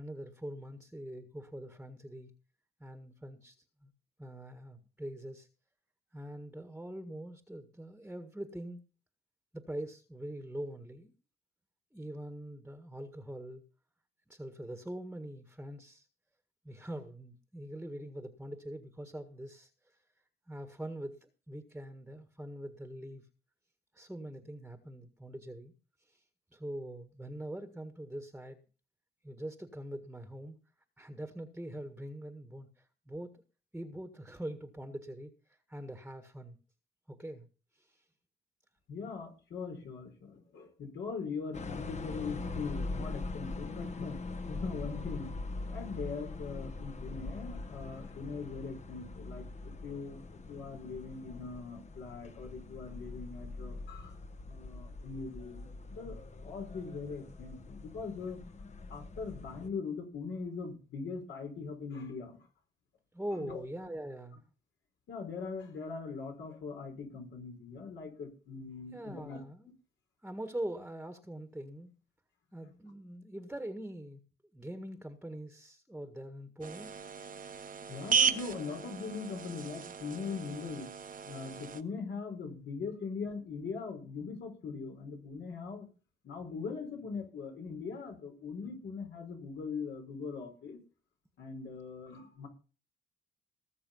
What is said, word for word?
Another four months uh, go for the France city and French uh, places, and almost the everything the price very low only. Even the alcohol itself. There's so many fans. We are eagerly waiting for the Pondicherry because of this uh, fun with weekend, uh, fun with the leave. So many things happen with Pondicherry. So whenever I come to this side, you just come with my home. And definitely I'll bring in both. Both we both are going to Pondicherry and have fun. Okay. Yeah, sure, sure, sure. You told your Pondicherry is not expensive, but no, you know one thing, and there's uh, in Pune, uh, Pune is very expensive. Like if you if you are living in a flat or if you are living at a uh, in your room, the cost is very expensive because uh, after Bangalore, the Pune is the biggest I T hub in India. Oh yeah, yeah, yeah. Yeah, there are there are a lot of uh, I T companies here, like uh, mm, in the Yeah, I'm also. I ask one thing. Uh, mm, if there any gaming companies or there in Pune? yeah, bro, a lot of gaming companies like Pune in Mumbai. Uh, the Pune have the biggest Indian India Ubisoft studio, and the Pune have now Google is a Pune uh, in India. The only Pune has a Google uh, Google office, and uh,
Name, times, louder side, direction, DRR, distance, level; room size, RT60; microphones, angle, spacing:
voice 1, 0.0-2.3 2.8-3.5 3.8-3.9 4.2-5.5 6.1-8.8 9.5-11.1 11.9-13.6 14.3-16.1 16.6-20.0 20.5-23.3 23.9-25.7 26.0-26.2 26.5-28.6 29.2-30.6 31.0-33.4 33.7-36.6 37.1-37.5 37.7-38.0 63.1-64.4 68.9-69.7 70.2-72.0 72.5-74.2 74.5-76.9, right 1 dB, 5° right, 7 dB, 1.7 m, -43 dB
voice 2, 38.9-44.2 44.5-45.3 45.6-50.2 50.5-54.1 54.5-58.4 58.9-62.5 63.4-63.6 65.1-69.4 72.7-72.8 73.1-73.2 77.9-80.9 81.3-85.9 86.2-90.8 91.4-92.5, left 5 dB, 70° left, 3 dB, 5.3 m, -41 dB
sound 1, 41.5-59.7, left 3 dB, 35° left, 1.4 m, -42 dB
Electrical Noise, 76.6-81.8, right 6 dB, 45° right, 1.1 m, -35 dB
19.0 x 6.9 x 5.6 m, 0.36 s
cardioid pair, 90°, 20 cm